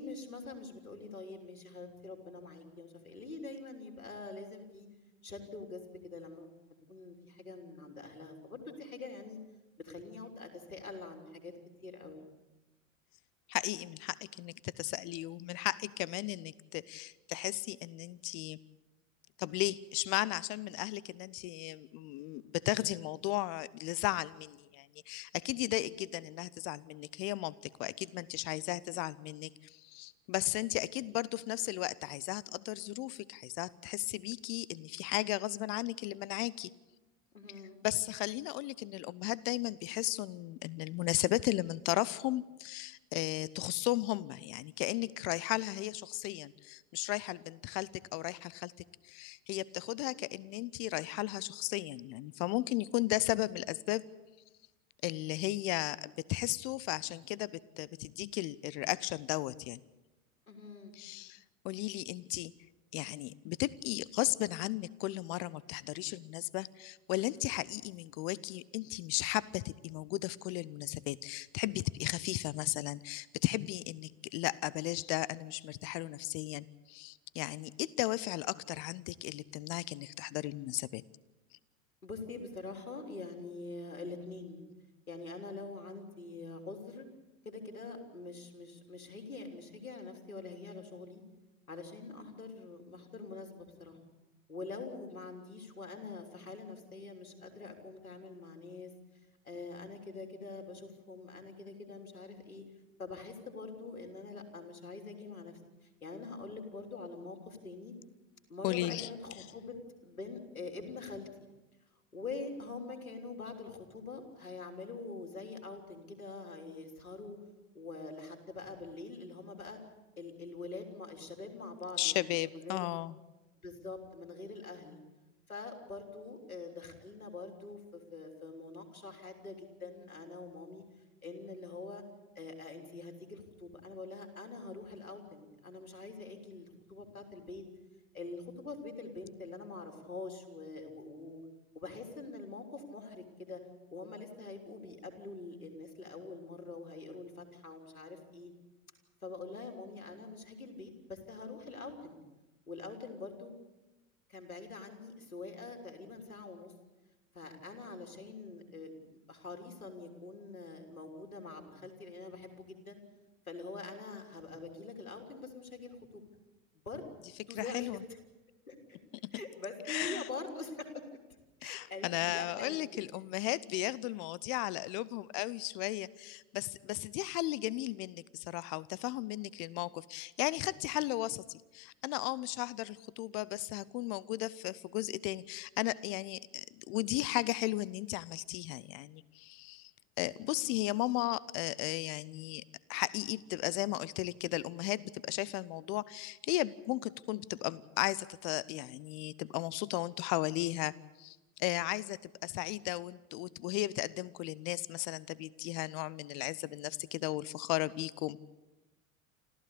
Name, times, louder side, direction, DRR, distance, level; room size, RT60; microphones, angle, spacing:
voice 1, 0.0-4.9 5.2-6.6 6.9-9.4 9.8-11.5 11.8-12.2 37.3-37.8 60.5-60.9 82.0-84.6 85.1-87.1 87.5-91.2 91.7-94.0 94.5-98.9 99.4-102.6 103.0-107.9 108.5-109.8 110.0-111.3 112.1-117.4 117.7-119.8 120.2-122.9 123.6-125.0 125.5-130.8 131.2-132.0 132.4-137.6 138.1-141.4 141.8-143.6 143.9-148.5 149.2-152.2 152.7-153.5 154.3-156.7 157.3-163.0 163.5-166.2 166.7-167.0 167.5-168.2 168.7-169.0 169.3-171.0 171.6-173.1 190.5-190.8, left 3 dB, 80° left, 4 dB, 3.6 m, -45 dB
voice 2, 13.5-18.6 19.4-27.5 27.8-36.7 37.8-48.7 49.0-54.1 55.0-59.8 61.0-62.5 62.9-81.0 108.6-109.1 122.0-123.2 167.6-168.0 169.2-169.3 169.9-170.3 171.6-189.9 190.2-192.6 192.9-200.9 201.2-208.4, left 19 dB, 40° left, 23 dB, 0.7 m, -35 dB
28.5 x 14.5 x 8.4 m, 1.1 s
figure-of-eight pair, 90°, 42 cm